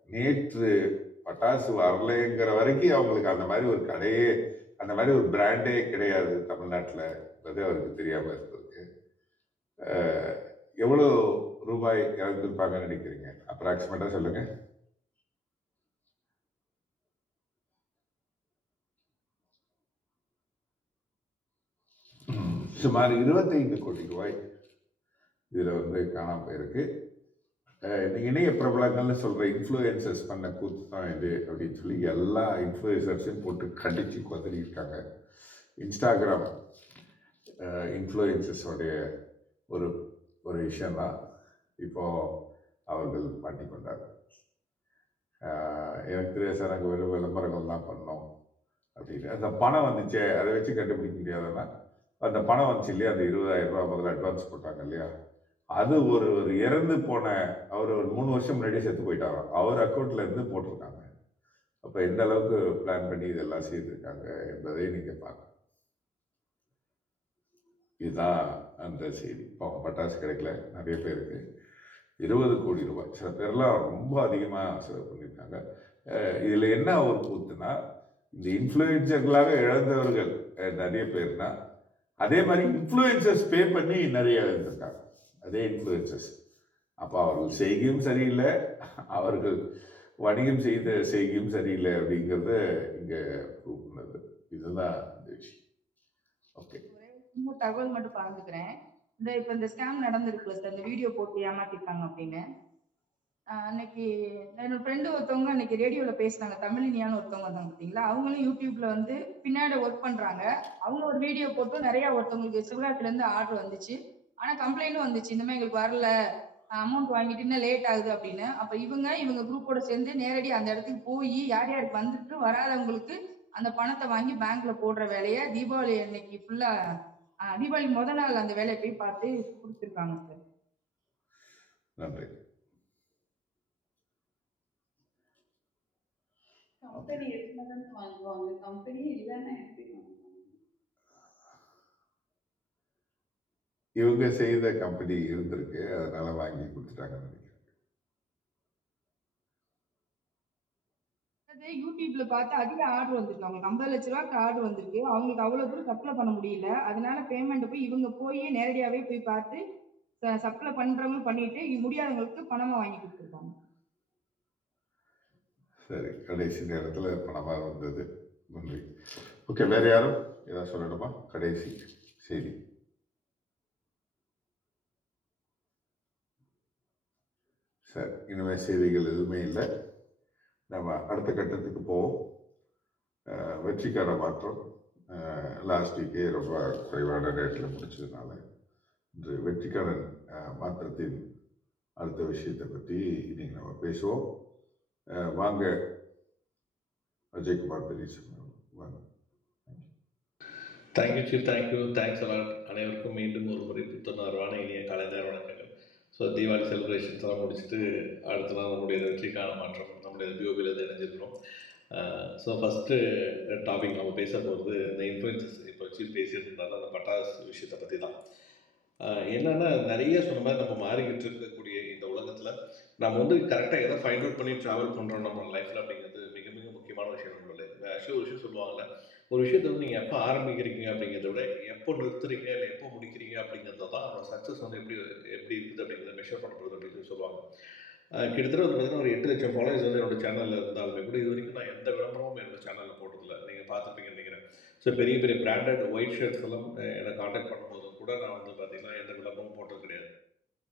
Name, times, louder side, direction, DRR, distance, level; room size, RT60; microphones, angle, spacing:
voice 1, 0.1-0.9 1.3-4.4 4.8-7.2 7.4-8.4 8.7-8.9 9.8-10.4 10.8-14.5 22.3-24.3 25.5-26.9 27.8-35.0 35.4-36.5 37.6-39.1 39.7-39.9 40.4-41.2 41.8-42.3 42.9-44.0 45.4-48.2 49.0-51.7 52.2-55.1 55.7-61.1 61.9-65.3 68.0-71.4 71.8-75.6 76.1-77.8 78.3-81.6 82.2-84.9 85.4-86.3 87.0-94.1 94.5-95.5 96.6-96.8 132.0-132.2 136.9-137.0 143.9-147.3 165.9-168.0 168.5-170.2 170.5-171.7 172.3-172.5 177.9-179.7 180.7-182.1 183.3-184.6 185.1-188.4 189.1-191.2 192.0-194.2 195.1-195.8 197.3-198.5 198.7-199.0 199.7-199.8, left 1 dB, 10° left, -2 dB, 4.1 m, -29 dB
voice 2, 96.9-98.8 99.2-102.5 103.5-114.0 114.4-116.3 116.7-123.2 123.5-127.0 127.4-130.4 151.5-159.7 160.2-163.5, right 5 dB, 70° right, 3 dB, 1.6 m, -30 dB
voice 3, 136.8-140.3, left 1 dB, 25° left, -2 dB, 8.0 m, -40 dB
voice 4, 200.4-218.6 219.0-250.0, left 5 dB, 85° left, -2 dB, 3.4 m, -32 dB
20.5 x 15.0 x 4.0 m, 0.68 s
wide cardioid pair, 165°, 14 cm